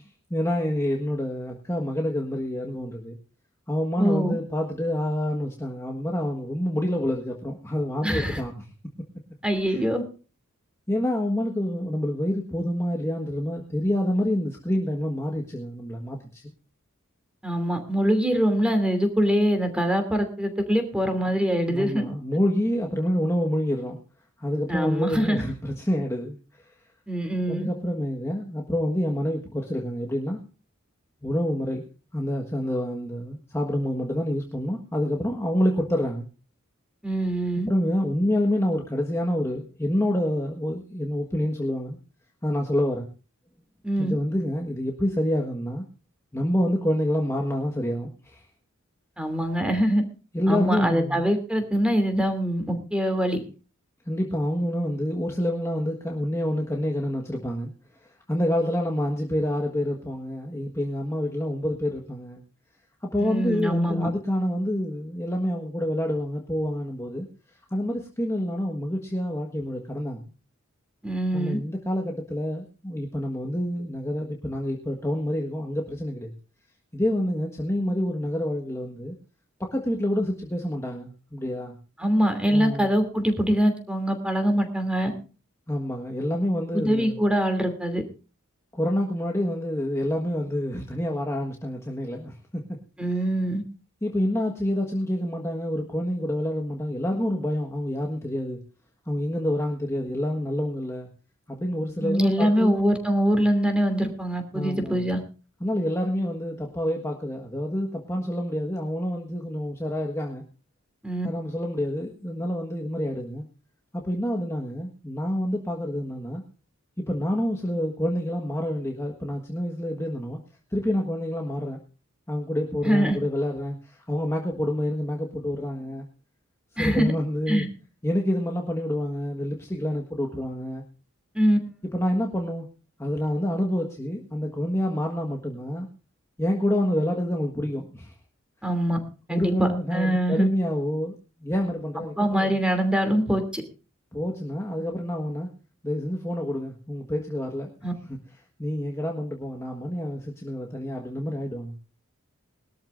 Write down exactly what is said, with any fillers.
ஏன்னா எ என்னோட அக்கா மகனுக்கு அது மாரி அனுபவம் இருக்கு. அவன் அம்மா வந்து ஓ! பார்த்துட்டு ஆஹான்னு வச்சுட்டாங்க. அது மாரி அவனுக்கு ரொம்ப முடியல போல இருக்கு அப்புறம். அது வாந்தி எடுத்துட்டான். ஐய்யய்யோ! ஏன்னா, அவன் பாட்டுக்கு நம்மளுக்கு வயிறு போதுமா இல்லையான்ற மாரி தெரியாத மாரி இந்த ஸ்க்ரீன் டைம்லாம் மாறிடுச்சுங்க. நம்மள மாத்திருச்சு. ஆமா. முழுகிருவோம்ல அந்த இதுக்குள்ளேயே, இந்த கதாபாத்திரத்துக்குள்ளேயே போற மாதிரி ஆயிடுது. ஆமா. மூழ்கி அப்புறமேல் உணவ முழுங்கிடுறோம். அதுக்கப்புறம் வந்து ஆமா. பிரச்சனை ஆயிடுது. ம், ம். அதுக்கப்புறமேங்க அப்புறம் வந்து என் மனைவி இப்ப குறைச்சிருக்காங்க. எப்படின்னா, உணவு முறை அந்த அந்த அந்த சாப்பிடும்போது மட்டும் தான் யூஸ் பண்ணணும். அதுக்கப்புறம் அவங்களே குடுத்துடுறாங்க. ம், ம். அப்புறங்க உண்மையாலுமே நான் ஒரு கடைசியான ஒரு என்னோட ஒ என்ன ஒப்பீனியன் சொல்லுவாங்க. அத நான் சொல்ல வரேன். இது ம். வந்துங்க இது எப்படி சரியாகும்னா, நம்ம வந்து குழந்தைகளா மாறுனா தான் சரியாகும். ஆமாங்க. ஆமா. எல்லாருமே அத தவிர்க்கிறதுக்குன்னா இதுதான் முக்கிய வழி. கண்டிப்பா. அவங்களும் வந்து ஒரு சிலவங்கலாம் வந்து க ஒண்ணே ஒண்ணு கண்ணே கண்ணுன்னு வச்சிருப்பாங்க. அந்த காலத்துல நம்ம அஞ்சு பேர், ஆறு பேர் இருப்போங்க. இப்ப எங்க அம்மா வீட்லலாம் ஒன்பது பேர் இருப்பாங்க. அப்போ வந்து ம். அந்த ஆமாமா. அதுக்கான வந்து எல்லாமே அவங்க கூட விளையாடுவாங்க, போவாங்கன்னும்போது, அந்த மாரி ஸ்க்ரீன் இல்லனாலும் அவங்க மகிழ்ச்சியா வாழ்க்கை முறை கடந்தாங்க. நம்ம ம். இந்த காலகட்டத்தில இப்ப நம்ம வந்து நகர இப்ப நாங்க இப்ப டவுன் மாரி இருக்கோம். அங்க பிரச்சனை கிடையாது. இதே வந்துங்க சென்னை மாரி ஒரு நகர வாழ்க்கையில வந்து பக்கத்து வீட்ல கூட சிரிச்சு பேச மாட்டாங்க. அப்படியா? ஆமா. ஆ. எல்லாம் கதவு பூட்டி பூட்டி தான் வச்சுக்குவாங்க. பழக மாட்டாங்க. ஆமாங்க. எல்லாமே வந்து உதவி கூட ஆள் இருக்காது. கொரோனாக்கு முன்னாடி வந்து எல்லாமே வந்து தனியா வாழ ஆரம்பிச்சுட்டாங்க சென்னையில. ம். இப்ப என்ன ஆச்சு, ஏதாச்சுன்னு கேட்க மாட்டாங்க. ஒரு குழந்தைங்க கூட விளையாட மாட்டாங்க. எல்லாருக்கும் ஒரு பயம். அவங்க யாருன்னு தெரியாது. அவங்க எங்கேருந்து வராங்கன்னு தெரியாது. எல்லாரும் நல்லவங்க இல்ல. அப்படின்னு ஒரு ம். சிலர்லாம் எல்லாமே பார்த்து ஒவ்வொருத்தவங்க ஊர்லேருந்து தானே வந்திருப்பாங்க. புதிது ஆமா. புதிதா. அதனால எல்லாருமே வந்து தப்பாவே பார்க்குற அதாவது தப்பான்னு சொல்ல முடியாது. அவங்களும் வந்து கொஞ்சம் உஷாரா இருக்காங்க. ம். அத நம்ம சொல்ல முடியாது. இருந்தாலும் வந்து இது மாரி ஆயிடுதுங்க. அப்ப என்ன ஆகுதுன்னாங்க, நான் வந்து பார்க்குறது என்னன்னா, இப்ப நானும் சில குழந்தைகளா மாற வேண்டிய கால இப்ப நான் சின்ன வயசுல எப்படி இருந்தேனோ, திருப்பி நான் குழந்தைங்களா மாறுறேன். அவங்க கூடயே போறேன், அவங்க கூட விளையாடுறேன். அவங்க மேக்கப் போடும்போது எனக்கு மேக்கப் போட்டு விடுறாங்க. சில டைம் வந்து எனக்கு இது மாரிலாம் பண்ணி விடுவாங்க. இந்த லிப்ஸ்டிக்லாம் எனக்கு போட்டு விட்டுருவாங்க. ம். இப்ப நான் என்ன பண்ணணும்? அத நான் வந்து அனுபவிச்சு, அந்த குழந்தையா மாறுனா மட்டும் தான், என் கூட வந்து விளையாடுறது அவங்களுக்கு பிடிக்கும். ஆமா. கண்டிப்பா. ஒருவேள அ நான் வந்து கடுமையாவோ, ஏன் இந்த மாரி பண்றேன்னு அப்பா மாரி நடந்தாலும் போச்சு. போச்சுன்னா, அதுக்கப்புறம் என்ன ஆகும்னா, தயவு செஞ்சு ஃபோன குடுங்க. உங்க பேச்சுக்கு வரல. அ. நீங்க எங்கடா பண்ணிட்டு போங்க. நான் பாட்டுக்கு சிரிச்சுன்னு இருக்கிறேன் தனியா அப்படின்ற மாரி ஆயிடுவாங்க.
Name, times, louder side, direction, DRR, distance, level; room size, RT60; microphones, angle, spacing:
voice 1, 0.3-3.1 3.7-8.7 9.7-9.8 10.9-16.4 21.7-24.0 24.4-26.4 27.5-30.4 31.2-31.9 32.1-36.3 37.7-42.0 42.4-43.0 44.0-45.8 46.3-48.4 50.3-51.2 54.1-57.7 58.3-62.4 63.0-67.3 67.7-70.3 71.3-76.3 76.9-79.1 79.7-81.8 82.5-82.9 85.7-87.2 88.7-92.6 94.0-98.6 99.1-101.1 101.5-102.9 104.5-105.2 105.6-110.4 111.2-113.4 113.9-116.4 117.0-120.4 120.7-121.8 122.3-126.1 126.7-127.7 128.0-130.8 131.9-132.7 133.0-135.9 136.4-138.1 139.3-141.1 141.4-142.5 144.1-145.5 145.8-147.7 148.1-148.2 148.6-151.8, left 1 dB, 15° left, 1 dB, 1.5 m, -27 dB
voice 2, 4.0-4.3 8.0-8.4 9.4-10.0 17.4-22.1 24.7-25.4 27.1-27.7 37.0-37.7 43.8-44.1 49.2-50.0 50.5-53.4 63.2-64.1 71.0-71.6 82.0-85.1 86.7-88.0 93.0-93.6 102.0-105.2 111.0-111.3 122.8-123.2 126.8-127.1 127.5-127.7 131.3-131.6 138.6-139.0 139.3-140.5 142.2-143.6 147.8-147.9, equal, 5° right, 7 dB, 2.8 m, -23 dB
21.5 x 13.0 x 2.6 m, 0.34 s
head